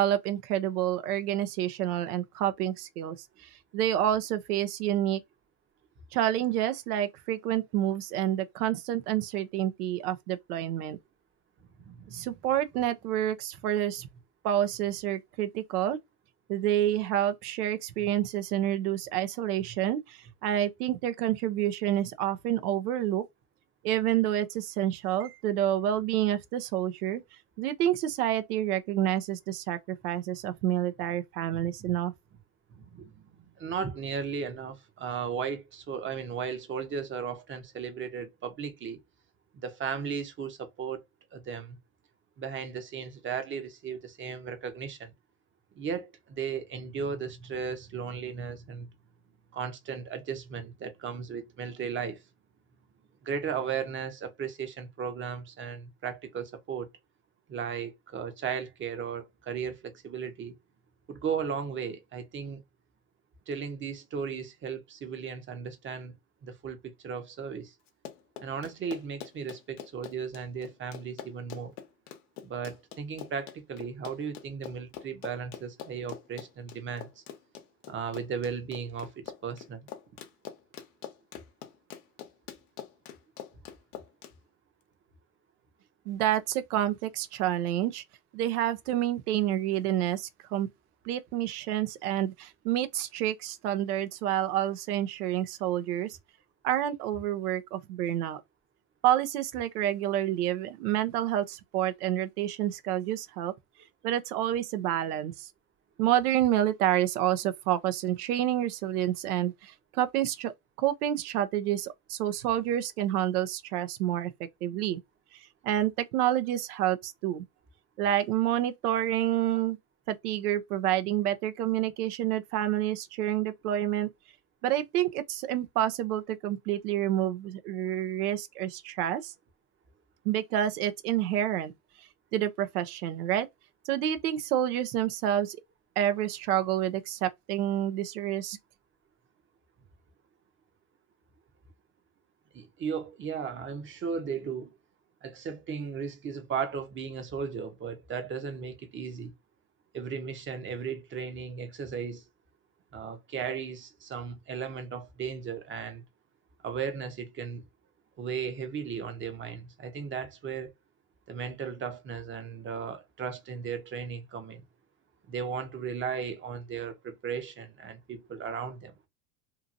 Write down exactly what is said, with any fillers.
develop incredible organizational and coping skills. They also face unique challenges like frequent moves and the constant uncertainty of deployment. Support networks for spouses are critical. They help share experiences and reduce isolation. I think their contribution is often overlooked, even though it's essential to the well being of the soldier. Do you think society recognizes the sacrifices of military families enough? Not nearly enough. Uh, white, so I mean, while soldiers are often celebrated publicly, the families who support them behind the scenes rarely receive the same recognition. Yet they endure the stress, loneliness, and constant adjustment that comes with military life. Greater awareness, appreciation programs, and practical support like uh, childcare or career flexibility would go a long way. I think telling these stories help civilians understand the full picture of service. And honestly, it makes me respect soldiers and their families even more. But thinking practically, how do you think the military balances high operational demands uh, with the well being of its personnel? That's a complex challenge. They have to maintain readiness, complete missions, and meet strict standards while also ensuring soldiers aren't overworked of burnout. Policies like regular leave, mental health support, and rotation schedules help, but it's always a balance. Modern militaries also focus on training resilience and coping, str- coping strategies so soldiers can handle stress more effectively. And technologies helps too, like monitoring fatigue or providing better communication with families during deployment. But I think it's impossible to completely remove risk or stress because it's inherent to the profession, right? So do you think soldiers themselves ever struggle with accepting this risk? You, yeah, I'm sure they do. Accepting risk is a part of being a soldier, but that doesn't make it easy. Every mission, every training exercise uh, carries some element of danger and awareness. It can weigh heavily on their minds. I think that's where the mental toughness and uh, trust in their training come in. They want to rely on their preparation and people around them.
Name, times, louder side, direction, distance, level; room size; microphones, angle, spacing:
voice 1, 0.0-5.2 6.1-11.0 12.1-14.1 14.4-16.0 16.5-23.3 23.8-27.2 27.6-32.1 86.1-88.0 88.3-90.7 91.0-96.2 96.6-98.4 99.0-103.5 104.0-105.5 106.0-115.0 115.3-117.4 118.0-119.8 120.1-124.1 124.6-129.3 130.2-131.7 132.0-133.5 133.8-135.6 136.0-138.6, right 12 dB, 75° right, 0.7 m, -28 dB
voice 2, 11.8-12.3 32.7-39.0 39.5-41.0 41.3-41.8 42.4-45.1 45.8-48.9 49.5-52.2 53.2-56.9 57.5-60.6 61.1-62.6 63.5-66.1 66.4-67.7 68.4-71.7 72.4-77.2 77.9-79.8 142.5-144.7 145.2-149.3 149.9-152.2 152.9-156.0 156.6-157.6 158.2-160.7 161.3-164.6 165.3-168.9, right 6 dB, 25° right, 0.8 m, -36 dB
Run, 67.9-84.3, left 10 dB, 75° left, 0.9 m, -44 dB
2.8 x 2.6 x 2.5 m
supercardioid pair, 105°, 45 cm